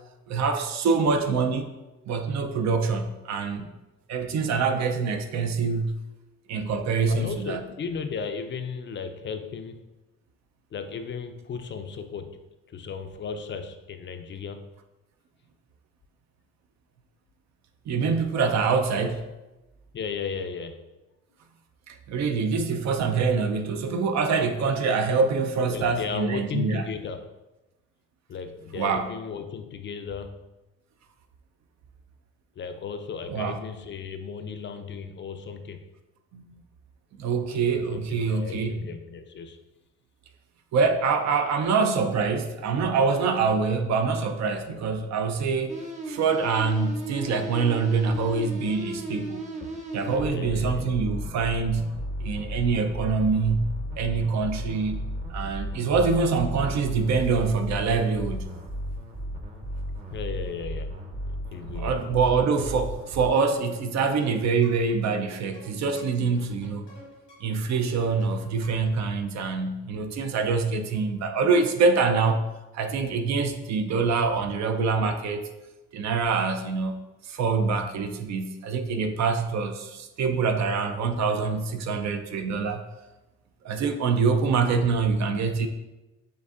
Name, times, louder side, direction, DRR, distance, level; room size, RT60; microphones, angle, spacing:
voice 1, 0.3-1.7 2.1-3.7 4.1-6.0 6.5-7.6 17.9-19.2 21.9-26.8 28.7-29.1 33.3-33.6 36.3-36.4 37.2-38.8 40.7-45.8 46.1-49.4 49.9-51.9 52.2-55.0 55.3-58.5 61.6-66.9 67.4-72.4 72.7-75.5 75.9-77.0 77.2-82.8 83.6-85.7, right 4 dB, 65° right, 7 dB, 0.5 m, -25 dB
voice 2, 7.1-9.8 10.7-12.4 12.7-14.7 19.9-20.8 25.7-27.3 28.3-30.4 32.6-35.8 37.7-39.6 50.1-50.9 60.1-60.9 61.3-61.9, left 6 dB, 40° left, 8 dB, 0.4 m, -35 dB
sound 1, 45.7-63.3, equal, 25° right, 0.7 m, -34 dB
sound 2, 63.7-69.0, left 1 dB, 90° left, 1.4 m, -50 dB
6.7 x 2.6 x 2.4 m, 1.0 s
cardioid pair, 90°, 30 cm